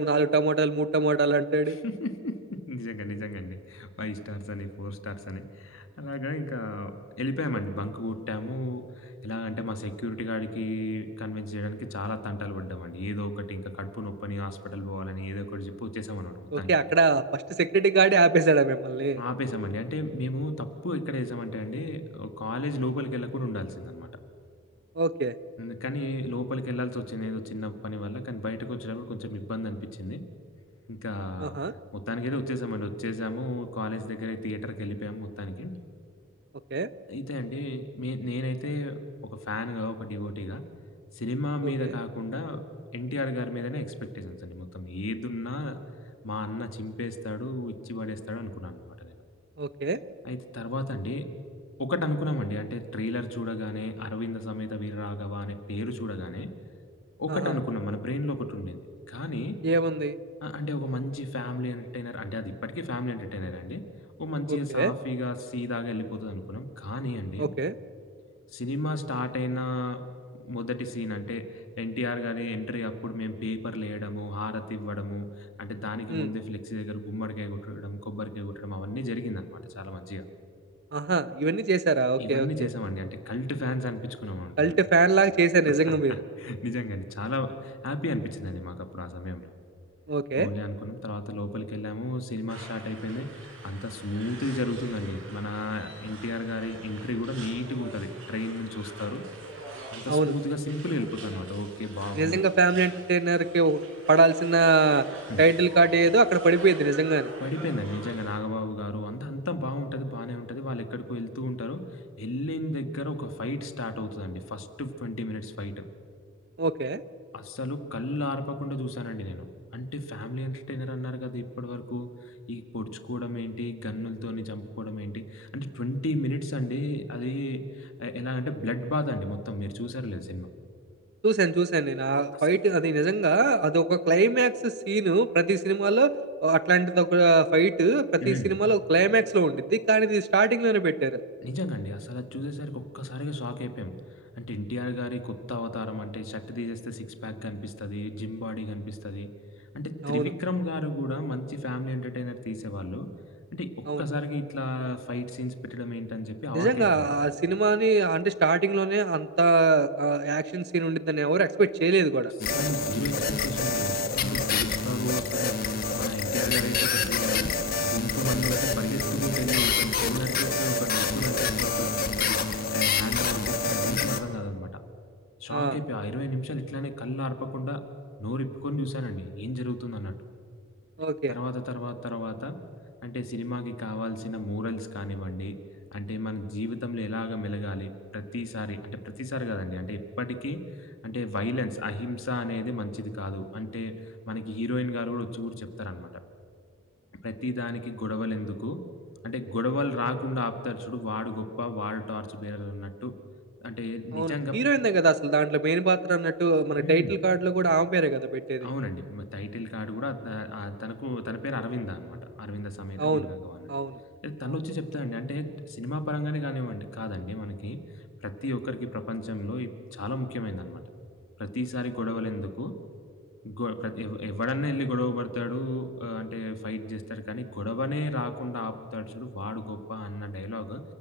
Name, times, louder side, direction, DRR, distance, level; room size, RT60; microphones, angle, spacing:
voice 1, 0.0-1.8 16.5-19.2 25.0-25.3 31.4-31.7 36.7-36.9 41.6-41.9 49.6-50.0 57.3-57.5 59.6-60.2 64.5-64.9 67.4-67.7 76.1-76.3 80.9-82.7 84.6-86.1 90.1-90.5 100.1-100.3 102.2-103.8 104.1-105.0 105.4-107.3 116.6-117.0 131.2-136.1 136.4-141.2 150.0-150.3 153.9-154.0 156.5-162.3 175.5-175.8 181.0-181.3 204.1-208.7 213.0-213.3 213.7-213.9, right 3 dB, 50° right, 16 dB, 0.7 m, -23 dB
voice 2, 1.7-16.7 19.1-24.1 25.6-30.3 30.9-31.6 31.9-35.7 37.1-39.0 39.3-40.6 41.1-42.6 42.9-45.8 46.2-49.1 50.2-51.3 51.8-56.5 57.2-58.8 59.1-59.6 60.4-63.8 64.2-67.5 68.5-70.1 70.4-80.2 82.2-84.8 85.9-89.5 90.4-99.2 99.9-102.4 105.3-105.4 107.4-115.9 117.3-130.5 138.2-138.5 141.4-144.0 144.4-149.3 149.7-153.1 153.5-157.4 162.5-167.5 167.8-174.8 175.4-177.9 178.2-180.1 181.3-182.6 183.0-185.6 185.9-196.1 197.2-198.8 199.2-203.1 203.6-204.6 206.8-207.2 208.6-213.7 214.2-217.8 218.2-220.8 221.4-222.7 223.4-230.8, left 1 dB, 85° left, 9 dB, 1.7 m, -33 dB
sound 1, 92.5-108.4, right 2 dB, 75° right, 5.8 m, -45 dB
sound 2, 162.4-174.2, left 5 dB, 45° left, 1.3 m, -27 dB
29.5 x 16.5 x 7.7 m, 2.3 s
head